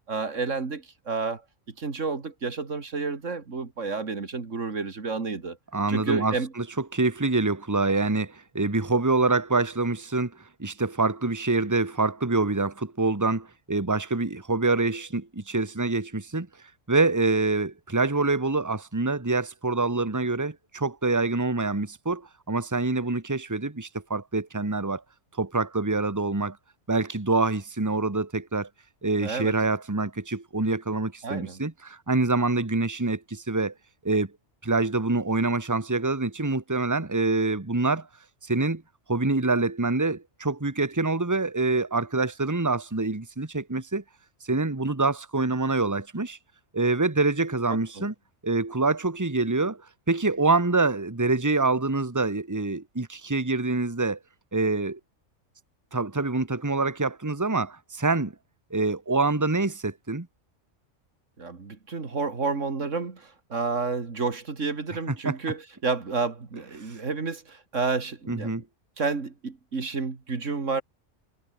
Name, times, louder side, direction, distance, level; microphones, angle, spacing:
voice 1, 0.0-1.4 1.8-5.6 5.9-6.5 29.2-29.6 31.2-31.6 47.7-48.1 61.4-68.6 69.0-70.8, right 4 dB, 90° right, 2.8 m, -30 dB
voice 2, 5.7-6.7 6.9-10.3 10.6-16.5 16.9-25.0 25.4-26.6 26.9-28.7 29.0-33.7 34.0-34.3 34.6-38.1 38.4-38.8 39.1-44.0 44.4-46.4 46.7-48.1 48.4-49.8 50.1-54.2 54.5-55.0 55.9-58.3 58.7-60.3 65.1-65.4 66.9-67.0 68.3-68.6, right 3 dB, 15° right, 1.5 m, -26 dB
omnidirectional pair, 1.3 m